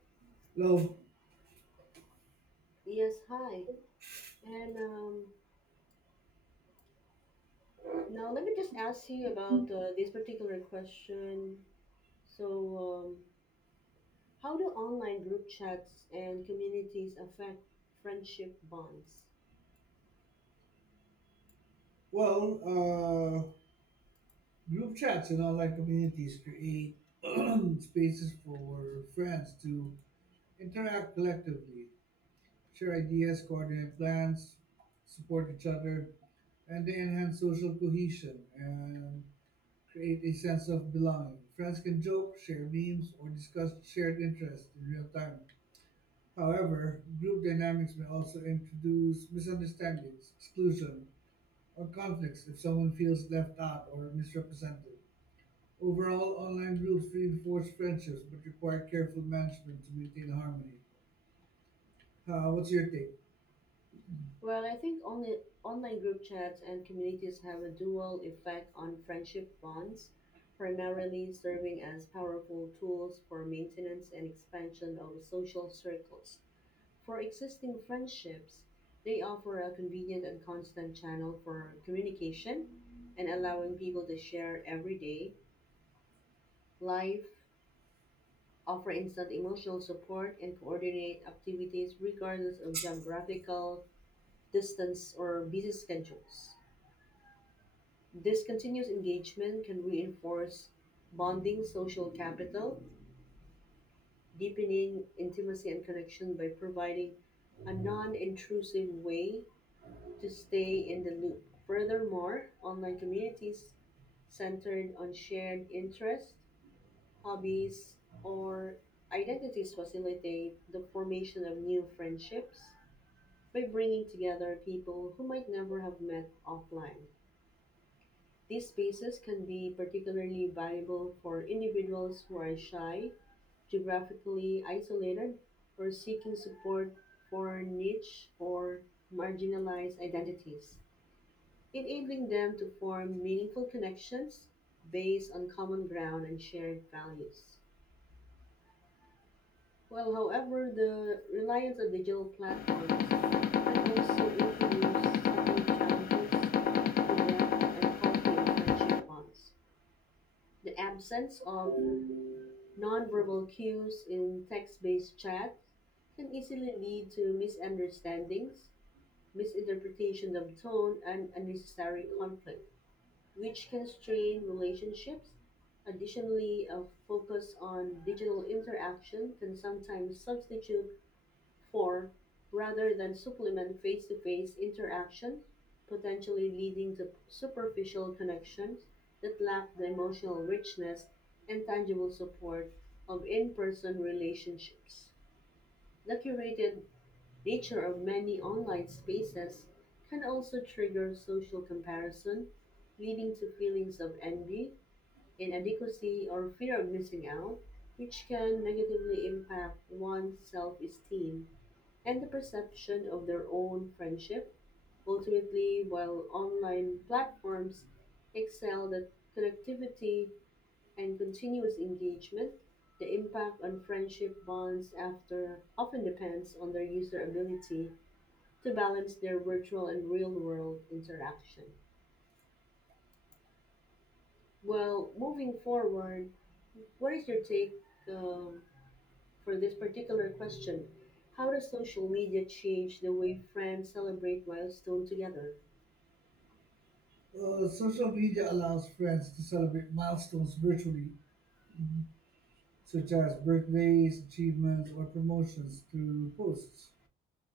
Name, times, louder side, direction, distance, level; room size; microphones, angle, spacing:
voice 1, 0.6-0.9 3.7-4.3 7.8-8.1 9.5-9.6 22.1-23.5 24.7-26.9 27.2-30.0 30.6-31.8 32.8-34.5 35.3-36.1 36.7-39.3 39.9-45.4 46.4-50.2 50.6-51.1 51.8-55.0 55.8-60.7 62.3-63.1 64.1-64.4 92.7-92.9 107.6-108.0 109.8-110.2 117.5-117.6 118.1-118.2 161.6-162.8 172.0-172.2 243.2-243.3 247.3-251.2 251.7-252.0 252.9-256.9, right 5 dB, 55° right, 1.0 m, -34 dB
voice 2, 2.9-3.6 4.4-5.3 8.1-11.6 12.4-13.3 14.4-15.8 16.1-17.5 18.0-19.0 64.4-65.4 65.6-70.1 70.6-76.0 76.2-76.3 77.1-78.4 79.0-85.3 86.8-87.2 88.7-93.8 94.5-96.5 98.1-100.7 101.1-103.0 104.3-107.1 107.7-109.4 110.2-111.4 111.7-113.6 114.4-116.2 117.2-117.8 118.2-118.7 119.1-122.8 123.5-127.1 128.5-133.1 133.7-135.3 135.8-136.9 137.3-138.8 139.1-140.7 141.7-144.4 144.8-147.4 149.9-153.0 153.7-156.5 157.1-157.5 157.7-159.5 160.6-161.7 162.8-165.5 166.2-168.5 169.3-172.5 173.4-175.2 175.9-180.8 181.7-182.1 182.5-185.4 185.9-186.9 187.3-188.8 189.2-191.0 191.5-192.6 193.1-195.1 196.0-196.8 197.3-199.6 200.1-202.4 203.0-204.7 205.4-207.5 208.0-211.4 212.0-214.4 215.1-217.8 218.3-219.0 219.4-220.3 221.0-222.5 223.0-227.9 228.6-231.7 234.6-236.3 236.7-237.7 238.1-238.9 239.5-241.0 241.3-245.5, left 1 dB, 5° left, 1.0 m, -37 dB
sound 1, 152.5-159.0, left 7 dB, 50° left, 0.5 m, -30 dB
6.2 x 2.3 x 2.5 m
cardioid pair, 90°, 20 cm